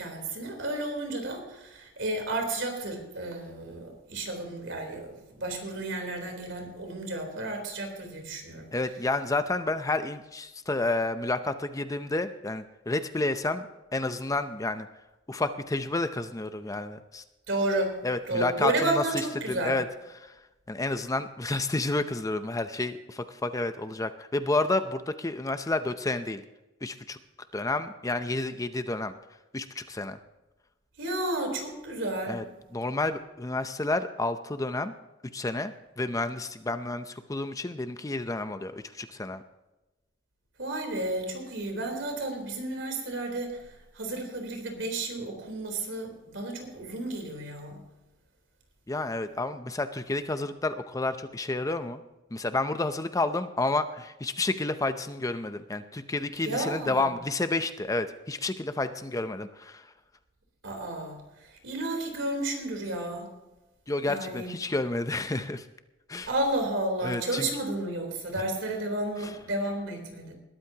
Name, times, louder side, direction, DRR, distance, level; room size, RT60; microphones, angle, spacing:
voice 1, 0.0-8.7 17.5-18.0 18.3-19.7 31.0-32.4 40.6-43.6 43.9-47.8 56.4-57.1 60.6-63.3 64.1-64.5 66.3-70.3, right 2 dB, 65° right, 3 dB, 3.7 m, -32 dB
voice 2, 8.7-13.6 13.9-14.9 15.3-17.2 18.0-18.7 19.5-19.8 20.7-26.4 26.8-27.2 27.5-29.1 29.5-30.2 32.3-32.4 32.7-34.9 35.3-39.4 48.9-52.0 52.3-59.8 63.9-65.6 66.1-66.3 67.0-67.5, left 2 dB, 15° left, 10 dB, 0.6 m, -30 dB
20.5 x 13.0 x 2.9 m, 1.0 s
head